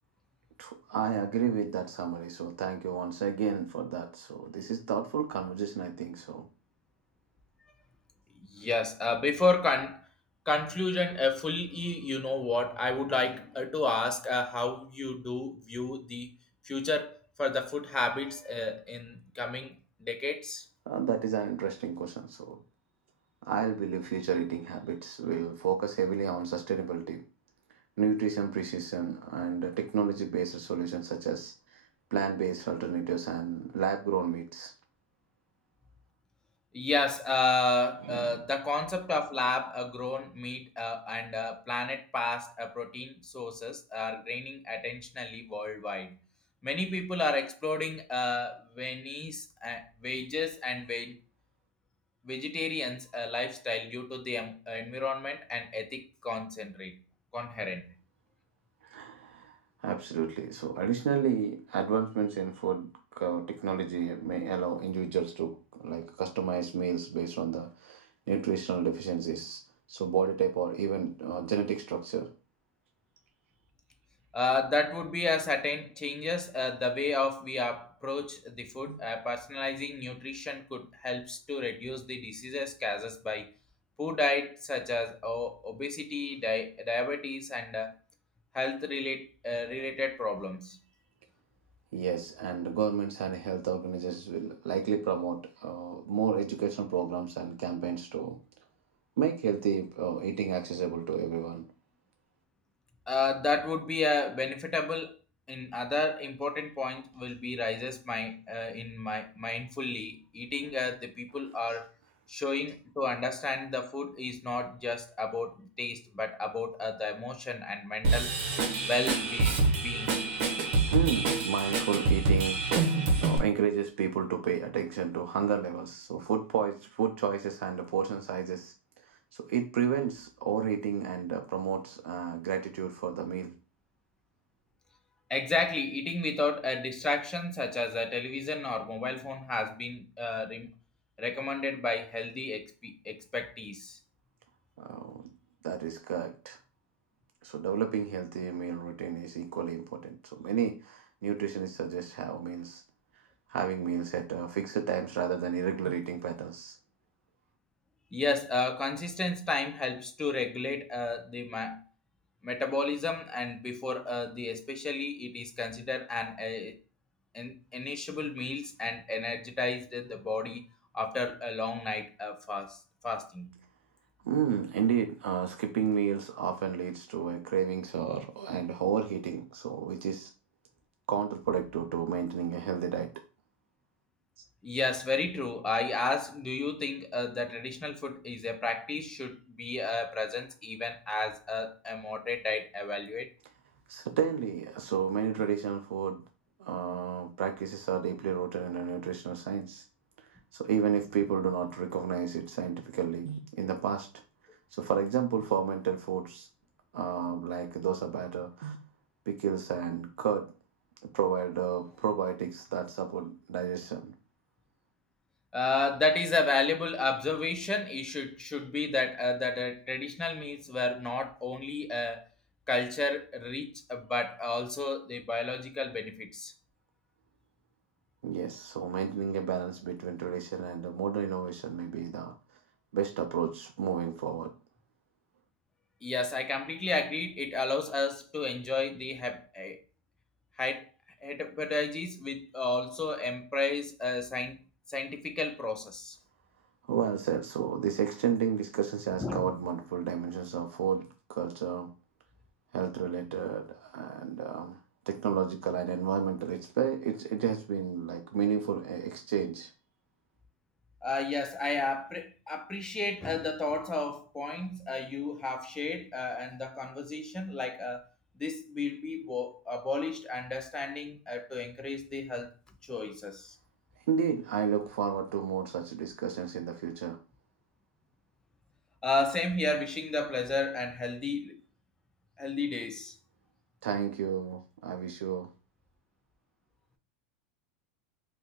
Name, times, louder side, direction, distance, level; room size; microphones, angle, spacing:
voice 1, 0.6-6.5 20.9-22.6 23.4-27.2 28.0-34.7 38.0-38.4 58.8-69.6 69.9-72.3 78.9-79.0 91.9-98.4 99.2-101.7 111.7-111.8 120.9-122.6 123.2-128.7 129.0-133.5 144.8-145.3 145.6-146.6 147.4-152.8 153.1-153.2 153.5-156.8 174.2-180.3 181.1-183.1 193.9-196.2 196.6-199.9 200.5-204.1 204.7-206.5 206.9-208.8 209.3-210.5 211.1-214.1 228.2-232.3 232.9-234.5 246.9-251.9 252.7-254.8 255.1-259.7 274.1-277.2 283.8-285.5, right 9 dB, 90° right, 0.3 m, -32 dB
voice 2, 8.5-10.0 10.5-16.3 16.6-20.6 36.7-46.2 46.6-51.2 52.2-57.0 57.3-57.9 74.3-83.5 84.0-87.9 88.5-90.8 103.1-105.2 105.5-111.9 112.3-118.4 118.8-120.2 135.3-140.7 141.2-144.0 158.1-161.8 162.4-166.8 167.3-170.6 170.9-173.5 184.6-193.3 215.5-222.2 222.7-226.5 236.0-239.8 240.6-240.9 241.2-244.6 244.9-246.2 249.2-249.5 261.0-268.0 268.4-272.5 272.8-273.5 279.0-281.5 282.4-283.1, left 3 dB, 10° left, 0.5 m, -32 dB
Drum kit / Drum, 118.0-123.4, right 3 dB, 60° right, 1.0 m, -27 dB
2.6 x 2.4 x 3.5 m
supercardioid pair, 125°, 6 cm